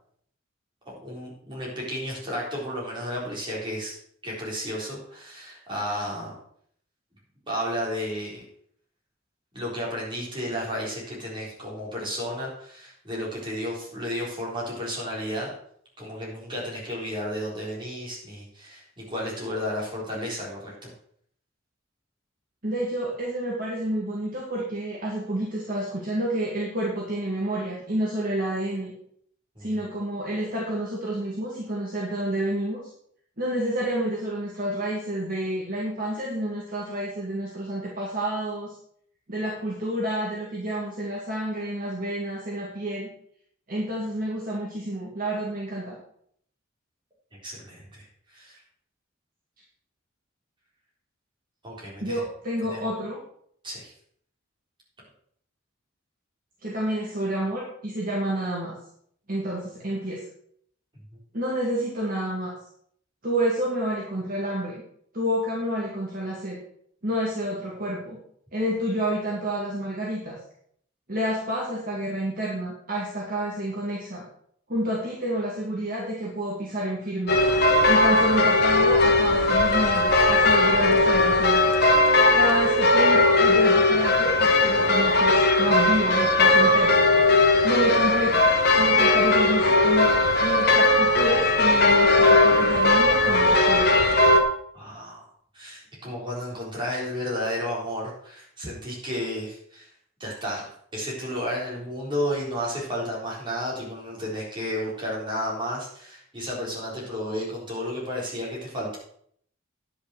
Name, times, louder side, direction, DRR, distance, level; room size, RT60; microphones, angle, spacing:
voice 1, 0.9-4.0 4.2-6.4 7.5-8.4 9.5-15.5 16.0-20.9 29.6-29.7 47.4-48.6 51.6-52.2 52.7-52.8 53.6-53.9 61.1-61.2 94.7-95.3 95.5-99.9 100.2-109.0, equal, 25° right, -4 dB, 4.0 m, -32 dB
voice 2, 22.6-28.9 29.6-32.8 33.4-38.7 39.3-43.1 43.7-46.0 52.0-53.2 56.6-58.8 59.3-60.2 61.3-62.6 63.2-64.8 65.1-66.6 67.0-68.2 68.5-70.4 71.1-74.2 74.7-77.4 77.8-81.7 82.3-87.0 87.6-94.0, right 1 dB, 45° right, -4 dB, 2.1 m, -29 dB
sound 1, 77.3-94.4, left 2 dB, 55° left, 1.2 m, -19 dB
10.0 x 5.9 x 6.2 m, 0.65 s
head